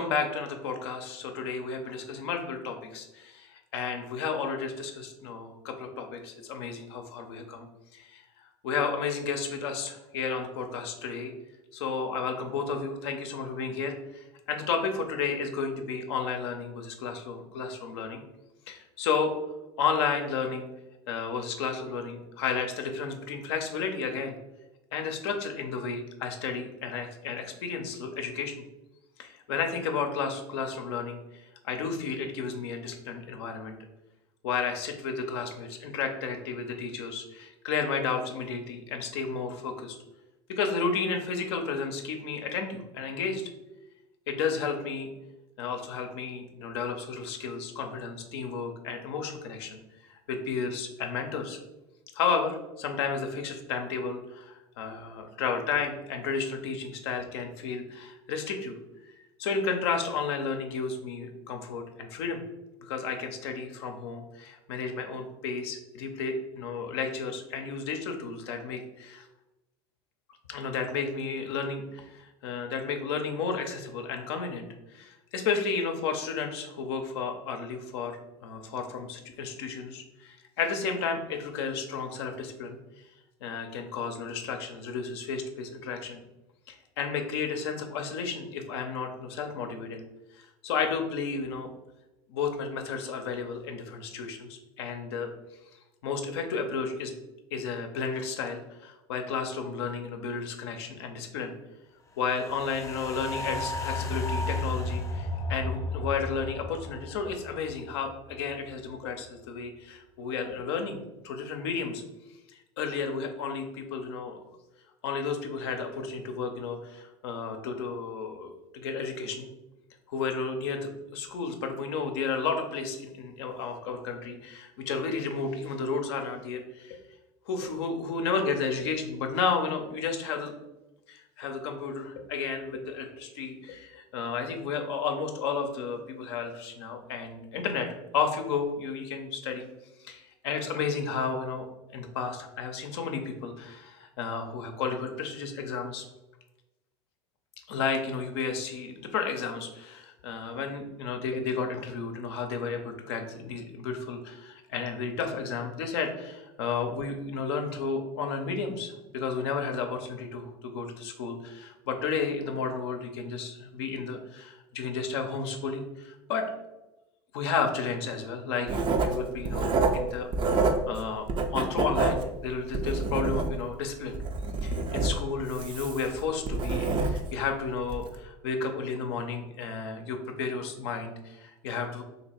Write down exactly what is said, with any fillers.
back to another podcast. So today we have been discussing multiple topics, and we have already discussed, you know, a couple of topics. It's amazing how far we have come. We have amazing guests with us here on the podcast today. So I welcome both of you. Thank you so much for being here. And the topic for today is going to be online learning versus classroom classroom learning. So online learning uh, versus classroom learning highlights the difference between flexibility again and the structure in the way I study and, I, and experience education. When I think about class, classroom learning, I do feel it gives me a disciplined environment where I sit with the classmates, interact directly with the teachers, clear my doubts immediately, and stay more focused. Because the routine and physical presence keep me attentive and engaged. It does help me, uh, also help me, you know, develop social skills, confidence, teamwork, and emotional connection with peers and mentors. However, sometimes the fixed timetable, uh, travel time, and traditional teaching style can feel restrictive. So, in contrast, online learning gives me comfort and freedom because I can study from home, manage my own pace, replay, you know, lectures, and use digital tools that make you know that make me learning uh, that make learning more accessible and convenient, especially you know for students who work for or live for uh, far from situ- institutions. At the same time, it requires strong self-discipline, uh, can cause no distractions, reduces face-to-face interaction, and may create a sense of isolation if I am not, you know, self-motivated. So I do believe, you know both me- methods are valuable in different situations, and the most effective approach is is a blended style, while classroom learning, you know builds connection and discipline, while online, you know learning adds flexibility, technology, and wider learning opportunities. So it's amazing how again it has democratized the way we are, you know, learning through different mediums. Earlier, we had only people, you know only those people had the opportunity to work, you know uh, to, to to get education, who were, you know, near the schools. But we know there are a lot of places in, in our, our country which are very remote, even the roads are not there, who, who who never get the education. But now, you know you just have the have the computer again with the electricity. uh, I think we have al- almost all of the people have electricity now, and internet. Off you go, you, you can study. And it's amazing how, you know in the past I have seen so many people uh, who have qualified prestigious exams like, you know U P S C, different exams. Uh, when, you know they, they got interviewed, you know how they were able to crack these beautiful and, and very tough exams. They said, uh, we, you know learned through online mediums because we never had the opportunity to, to go to the school. But today in the modern world, you can just be in the you can just have homeschooling. But we have challenges as well, like it will be, you know in the uh, on through online, there will, there's a problem of, you know discipline in school. You know you know we are forced to be, you have to, you know wake up early in the morning, uh, you prepare your mind, you have to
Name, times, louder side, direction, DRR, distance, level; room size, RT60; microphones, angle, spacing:
voice 1, 0.0-7.7 7.9-11.3 11.7-18.2 18.7-19.3 19.8-20.7 21.1-24.4 24.9-28.6 29.2-33.8 34.4-40.0 40.5-43.5 44.3-45.1 45.6-49.8 50.1-51.6 52.1-58.8 59.0-59.1 59.4-62.4 62.8-69.3 70.5-82.8 83.4-86.2 86.7-90.0 90.3-91.7 92.3-95.3 96.0-97.1 97.5-101.5 102.2-111.0 111.2-112.0 112.8-114.4 115.0-119.5 120.1-127.0 127.5-130.5 131.1-139.7 140.0-141.7 141.9-146.0 147.7-166.4 167.3-174.2 174.6-182.0, left 5 dB, 70° left, 4 dB, 0.6 m, -32 dB
sound 1, 102.3-108.7 109.1-109.2, left 2 dB, 20° left, 0.4 m, -34 dB
Writing, 168.7-171.0 171.3-173.8 174.1-177.4 177.8-178.1, right 3 dB, 35° right, 0.5 m, -27 dB
3.0 x 2.8 x 4.2 m, 1.0 s
hypercardioid pair, 85°, 14 cm